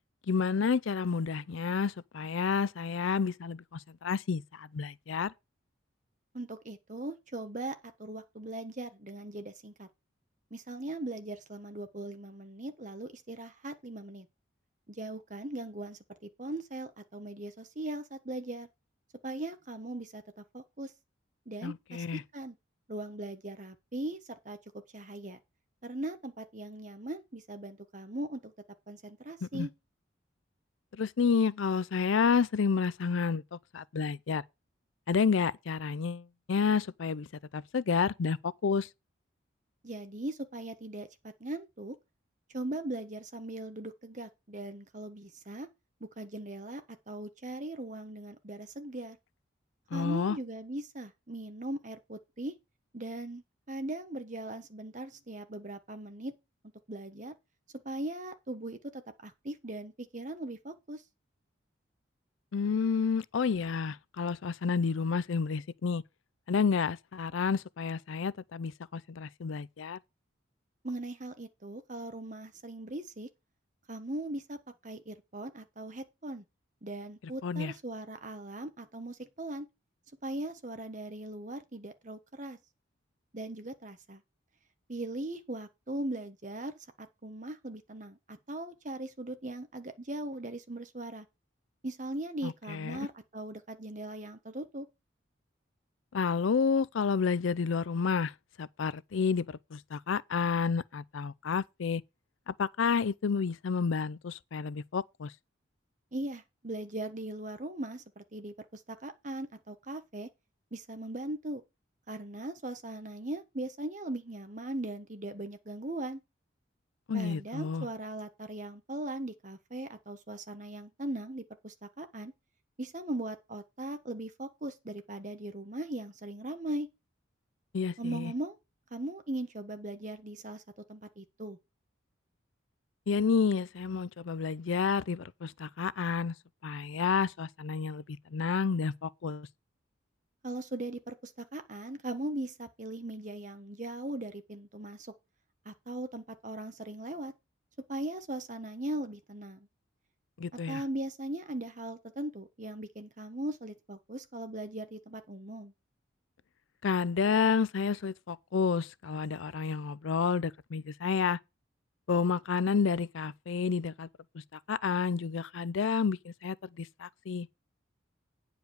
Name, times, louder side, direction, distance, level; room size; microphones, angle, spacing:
voice 1, 0.3-5.3 21.6-22.2 29.4-29.7 30.9-34.4 35.1-37.3 37.5-38.9 49.9-50.4 62.5-66.0 66.5-70.0 77.4-77.7 92.4-93.1 96.1-98.3 98.6-102.0 102.5-105.3 117.1-117.9 127.7-128.3 133.1-136.3 136.6-139.5 150.4-150.8 156.8-161.4 162.1-164.1 164.3-167.5, left 5 dB, 80° left, 0.4 m, -30 dB
voice 2, 6.3-9.9 10.5-14.3 14.9-18.7 19.2-20.9 21.5-22.5 22.9-24.2 24.4-24.6 24.9-25.4 25.8-28.5 28.9-29.7 39.8-41.1 41.4-42.0 42.5-45.7 46.2-49.2 49.9-52.5 52.9-56.3 56.9-57.3 57.8-61.0 70.8-73.3 73.9-76.4 76.8-79.7 80.2-82.6 83.3-84.2 84.9-86.7 87.0-91.2 91.8-94.9 106.1-110.3 110.7-111.6 112.1-116.2 117.1-122.3 122.8-126.9 128.0-128.6 128.9-130.6 130.9-131.6 140.4-145.1 145.6-147.3 147.9-149.7 150.7-155.7, right 1 dB, 40° right, 1.2 m, -39 dB
9.6 x 5.0 x 6.4 m
head